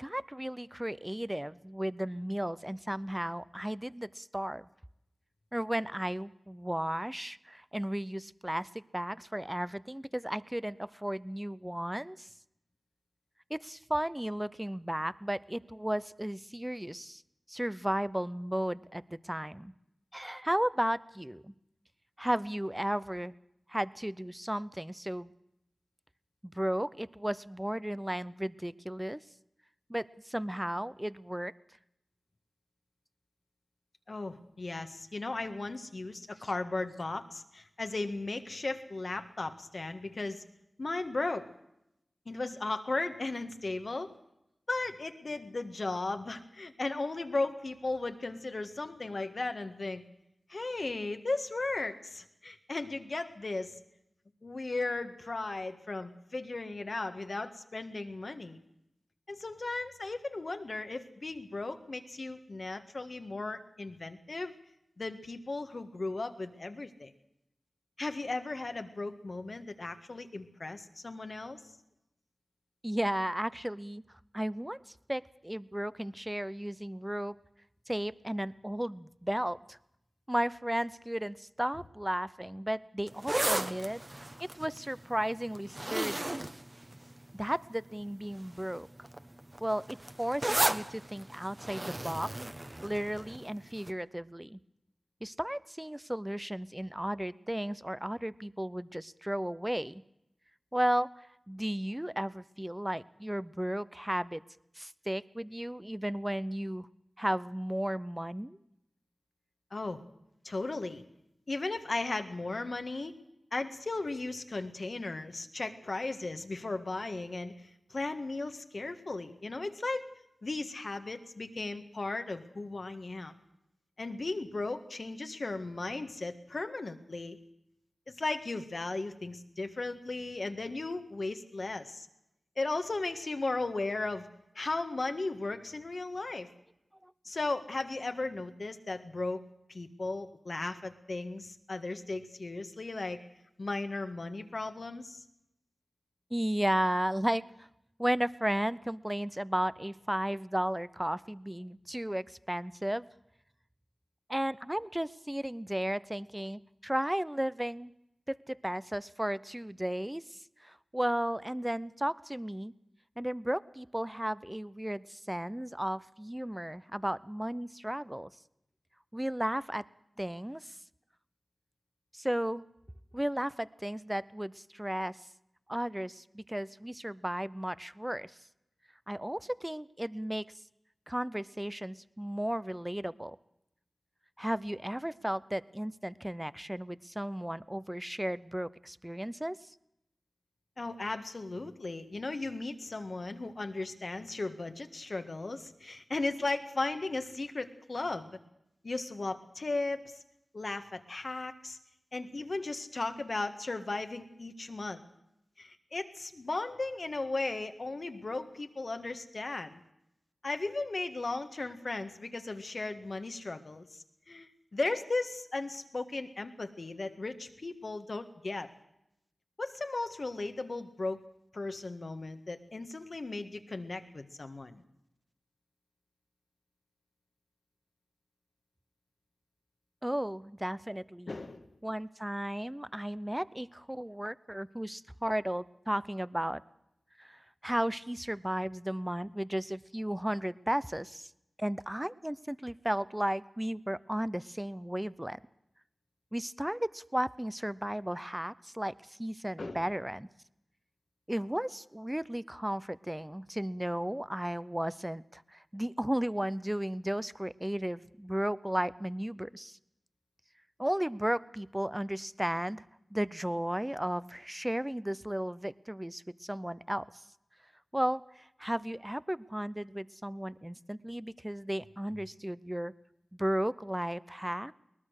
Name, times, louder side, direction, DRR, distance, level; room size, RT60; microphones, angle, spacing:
voice 1, 0.0-4.7 5.5-12.3 13.5-17.2 17.5-19.7 20.1-21.5 22.2-23.3 23.7-25.3 26.4-29.2 29.9-31.5 72.8-74.0 74.3-74.8 75.1-77.3 77.9-79.8 80.3-84.0 84.4-86.3 87.3-88.9 89.6-92.3 92.6-94.6 95.2-100.0 100.7-104.4 104.8-106.9 107.2-108.6 137.0-137.1 146.3-147.7 148.0-153.1 154.3-157.9 158.3-162.7 163.2-168.3 169.1-169.8 170.2-170.8 172.1-172.7 173.1-175.2 175.7-178.3 179.1-180.5 181.1-183.4 184.4-189.6 230.0-231.3 231.8-236.6 237.2-241.3 241.6-245.4 246.3-250.3 251.3-259.8 260.8-262.8 263.1-267.0 267.9-272.9 273.4-274.7, right 1 dB, 15° right, 17 dB, 0.7 m, -34 dB
voice 2, 34.1-40.4 40.8-41.5 42.2-44.1 44.7-50.0 50.5-53.8 54.4-58.6 59.3-64.5 65.0-67.1 68.0-71.6 109.7-110.0 110.4-111.0 111.5-113.1 113.5-117.5 117.9-120.0 120.4-123.3 124.0-127.4 128.1-132.1 132.6-134.3 134.5-136.5 137.2-139.4 139.7-143.2 143.6-145.2 190.8-198.3 198.8-200.2 200.5-201.8 202.1-205.0 205.6-209.8 210.4-218.7 219.6-221.2 221.5-224.8 231.3-231.7 249.6-249.8, left 3 dB, 65° left, 7 dB, 1.6 m, -36 dB
sound 1, 83.1-87.5 88.2-88.5 88.8-93.4 93.9-94.0, right 1 dB, 30° right, 1.2 m, -34 dB
21.5 x 19.5 x 6.6 m, 0.82 s
cardioid pair, 40°, 0 cm